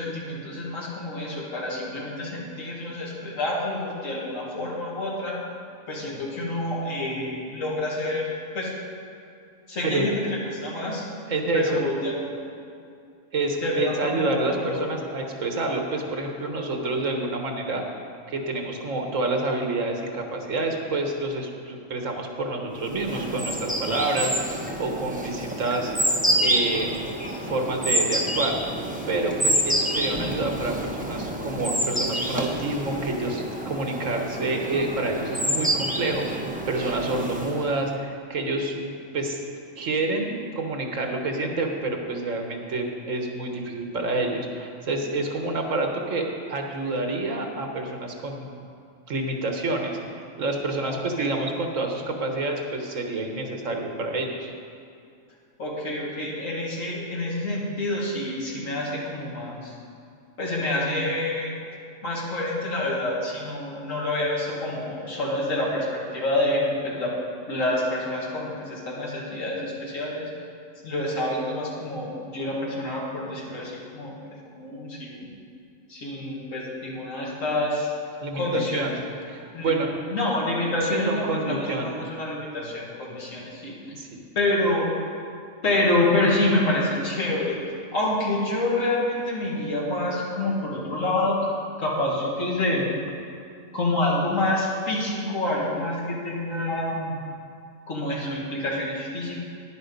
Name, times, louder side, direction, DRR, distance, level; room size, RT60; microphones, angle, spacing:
voice 1, 0.0-5.4 5.9-8.2 8.5-8.7 9.7-11.1 11.5-12.3 13.6-14.9 50.8-51.3 55.6-59.7 60.4-61.6 62.0-65.9 66.1-67.1 67.5-70.3 70.8-75.2 75.9-77.9 78.3-78.8 79.5-79.8 80.1-83.7 84.3-85.0 85.6-87.6 87.9-91.5 91.8-92.9 93.7-97.2 97.9-99.4, left 1 dB, 75° left, -5 dB, 2.5 m, -27 dB
voice 2, 11.3-11.8 13.3-17.8 18.3-24.5 24.8-25.9 26.4-26.9 27.5-28.6 29.1-39.4 39.8-48.5 49.1-54.5 78.2-78.9 79.3-79.9 80.9-81.9 83.9-84.2, right 2 dB, 70° right, 2 dB, 1.6 m, -28 dB
sound 1, 22.8-37.8, right 1 dB, 5° right, 0.9 m, -28 dB
10.5 x 9.3 x 5.3 m, 2.4 s
omnidirectional pair, 1.4 m